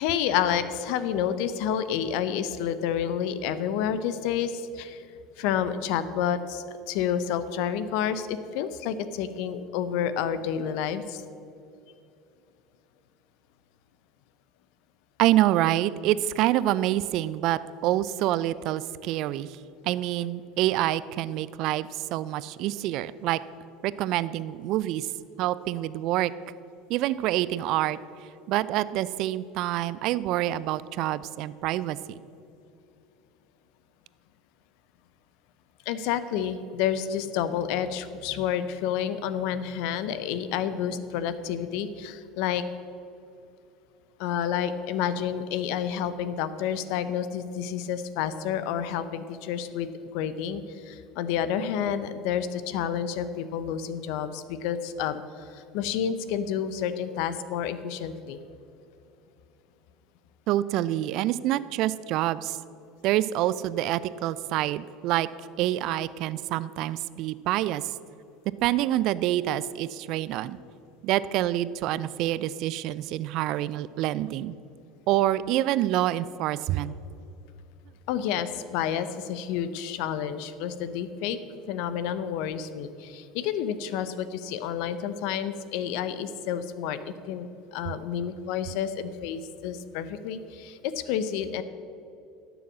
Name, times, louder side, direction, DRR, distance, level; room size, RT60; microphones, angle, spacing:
voice 1, 0.0-5.1 5.4-11.2 35.9-42.6 44.2-58.4 78.1-81.4 81.7-91.6, left 8 dB, 65° left, 13 dB, 0.7 m, -29 dB
voice 2, 15.2-19.5 19.9-23.4 23.8-25.1 25.4-26.3 26.9-28.0 28.5-32.0 60.5-62.6 63.0-65.3 65.6-67.8 68.6-70.6 71.0-74.5 75.1-76.9, right 14 dB, 60° right, 17 dB, 0.4 m, -26 dB
12.0 x 7.1 x 7.3 m, 2.7 s
hypercardioid pair, 75°, 0 cm